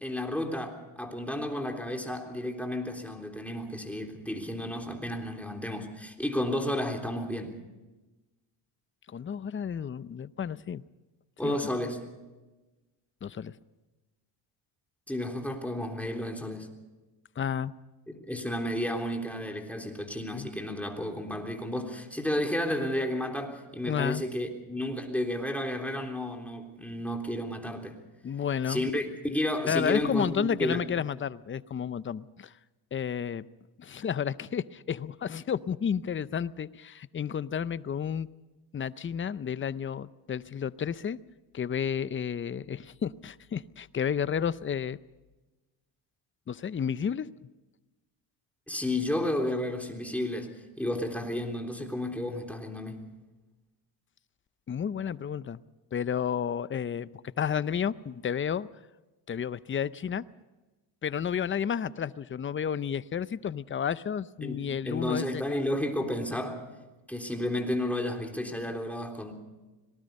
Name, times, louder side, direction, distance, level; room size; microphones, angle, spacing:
voice 1, 0.0-7.6 11.4-12.1 15.1-16.7 18.1-28.0 28.7-30.9 48.7-53.1 64.4-66.7 67.1-69.3, left 1 dB, 5° left, 3.6 m, -32 dB
voice 2, 9.1-10.8 11.4-11.6 13.2-13.5 17.4-17.7 20.3-20.5 23.8-24.2 28.2-28.9 29.7-32.5 32.9-33.5 33.8-38.3 38.7-41.2 41.5-45.0 46.5-47.3 54.7-55.6 55.9-57.1 57.4-58.7 59.3-60.2 61.0-65.6, left 8 dB, 25° left, 0.6 m, -31 dB
26.0 x 19.0 x 5.4 m
cardioid pair, 100°, 49 cm